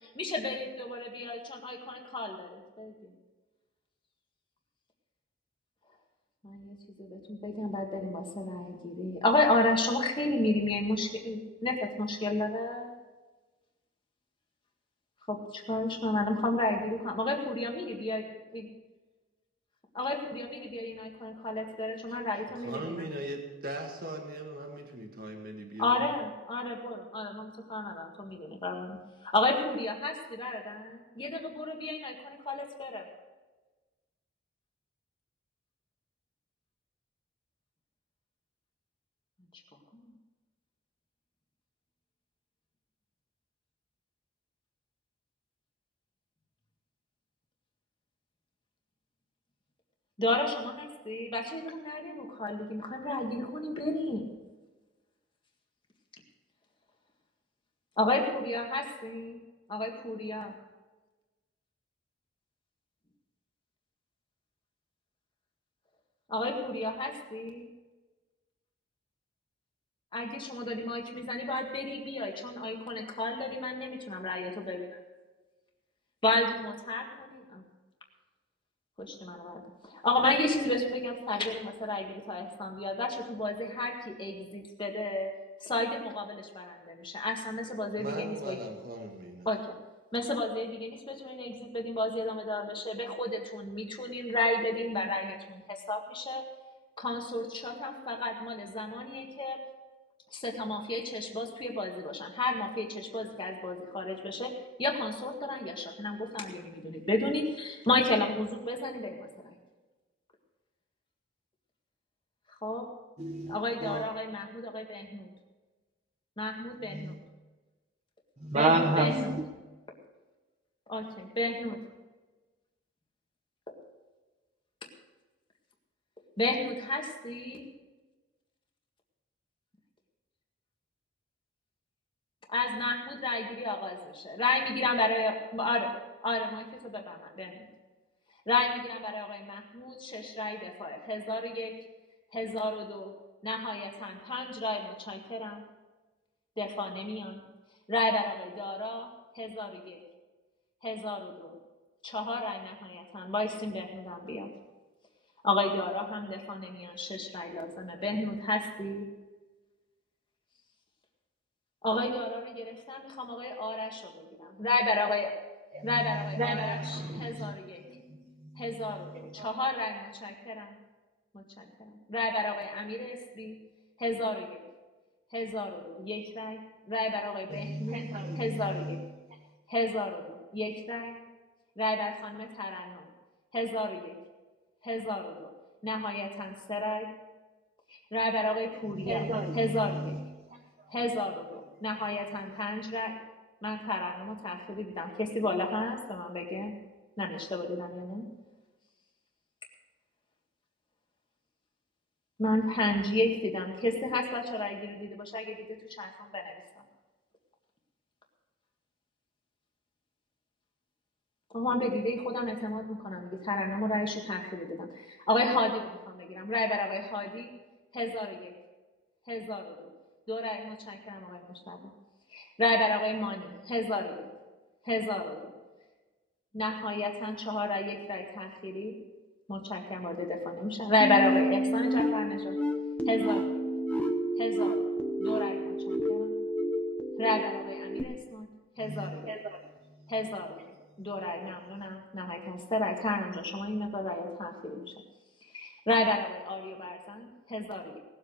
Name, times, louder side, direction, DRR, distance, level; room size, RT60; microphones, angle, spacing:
voice 1, 0.2-3.1 6.4-13.0 15.3-18.2 18.5-18.7 19.9-23.1 25.8-33.0 40.0-40.1 50.2-54.3 58.0-59.4 59.7-60.5 66.3-67.7 70.1-74.9 76.2-77.6 79.0-85.3 85.6-88.6 89.4-89.8 90.1-96.4 97.0-99.6 100.3-109.6 112.6-112.9 113.5-115.3 116.4-117.2 118.9-119.4 119.9-120.0 120.9-121.8 123.7-123.8 126.4-127.7 132.5-135.9 136.2-137.7 138.5-141.7 142.3-143.1 143.4-145.6 146.6-147.4 147.9-149.1 149.3-150.0 150.8-151.5 152.0-154.5 155.4-159.1 161.8-165.3 165.8-167.8 168.6-170.8 171.3-173.6 174.0-174.6 175.3-176.6 176.9-178.1 178.3-179.0 179.7-181.2 181.8-183.1 183.5-184.2 184.8-185.5 185.8-187.1 188.1-189.3 189.5-190.2 190.9-193.1 193.6-196.7 197.2-198.3 202.4-205.6 206.0-206.5 211.5-217.5 217.9-218.5 219.3-219.9 220.3-221.8 222.3-224.3 224.8-225.5 226.5-228.9 229.5-232.6 233.1-233.6 234.4-236.3 237.2-238.5 238.8-239.3 240.1-240.6 241.0-244.8 245.5-248.0, left 2 dB, 25° left, 2 dB, 1.8 m, -32 dB
voice 2, 22.6-26.0 88.0-89.5, right 1 dB, 50° right, 3 dB, 2.0 m, -39 dB
voice 3, 113.2-114.1 116.9-117.2 118.4-119.4 165.7-167.5 167.9-168.2 168.5-169.1 169.4-169.5 177.5-179.1 189.0-190.3 238.8-239.6, right 2 dB, 35° right, 0 dB, 1.3 m, -32 dB
sound 1, 231.0-238.0, equal, 10° left, 1.0 m, -30 dB
19.0 x 7.7 x 6.5 m, 1.2 s
head